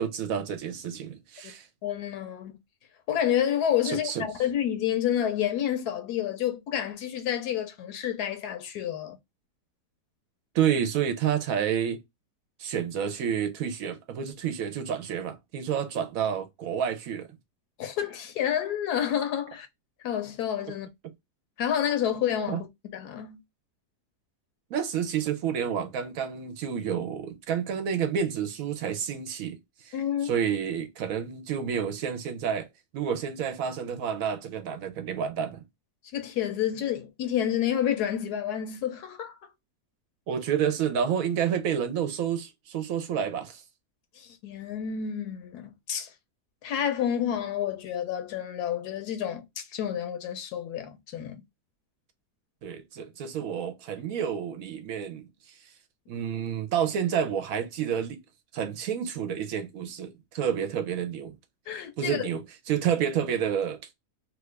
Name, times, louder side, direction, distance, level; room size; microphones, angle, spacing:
voice 1, 0.0-1.7 3.8-4.2 10.5-12.0 12.6-17.3 22.5-22.6 24.7-30.0 30.2-32.7 32.9-35.6 40.3-43.6 52.6-55.5 56.1-58.2 58.5-61.3 62.0-63.8, right 8 dB, 65° right, 0.9 m, -29 dB
voice 2, 1.8-2.6 3.1-9.2 17.8-19.7 20.0-20.9 21.6-22.7 22.9-23.4 29.9-30.3 36.1-39.4 44.2-46.1 46.6-51.4 61.7-62.2, left 10 dB, 75° left, 1.1 m, -29 dB
3.0 x 2.4 x 3.1 m
omnidirectional pair, 1.8 m